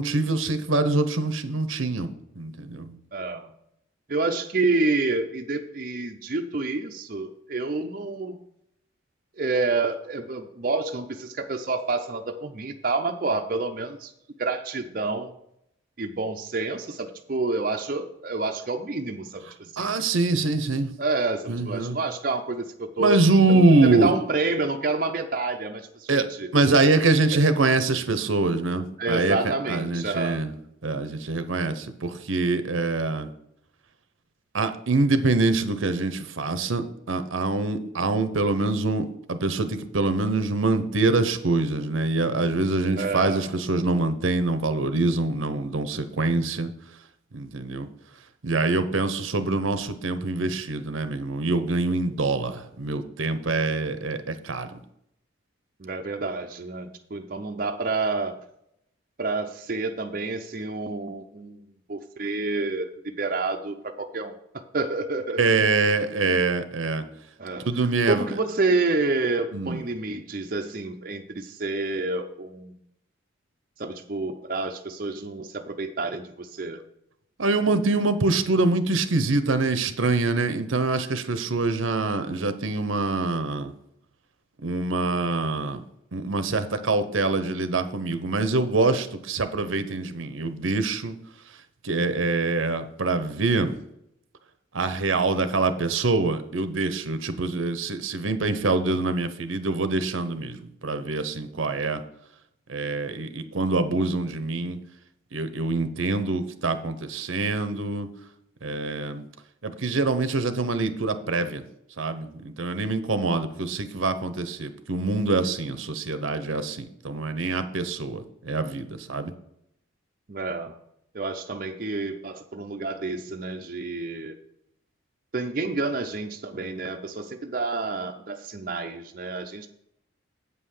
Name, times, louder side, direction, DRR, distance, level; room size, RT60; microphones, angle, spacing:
voice 1, 0.0-2.1 2.4-3.0 19.8-20.9 21.5-22.0 23.0-24.2 26.1-26.3 26.5-30.5 30.8-33.3 34.5-46.7 47.3-47.9 48.4-54.8 65.4-67.0 67.6-68.3 69.5-69.8 77.4-83.7 84.6-85.8 86.1-91.2 91.8-93.8 94.7-102.0 102.7-104.8 105.3-108.1 108.6-109.2 109.6-111.6 112.0-119.3, right 3 dB, 85° right, 10 dB, 0.9 m, -24 dB
voice 2, 3.1-3.5 4.1-8.4 9.4-14.1 14.4-15.3 16.0-19.5 19.8-20.0 21.0-23.2 23.5-26.5 29.0-30.4 42.9-43.6 55.8-58.4 59.2-61.6 61.9-65.4 67.4-67.7 68.1-72.7 73.8-76.8 120.3-120.8 121.1-124.3 125.3-129.7, right 3 dB, 45° right, 4 dB, 0.6 m, -28 dB
8.2 x 5.6 x 6.5 m, 0.77 s
head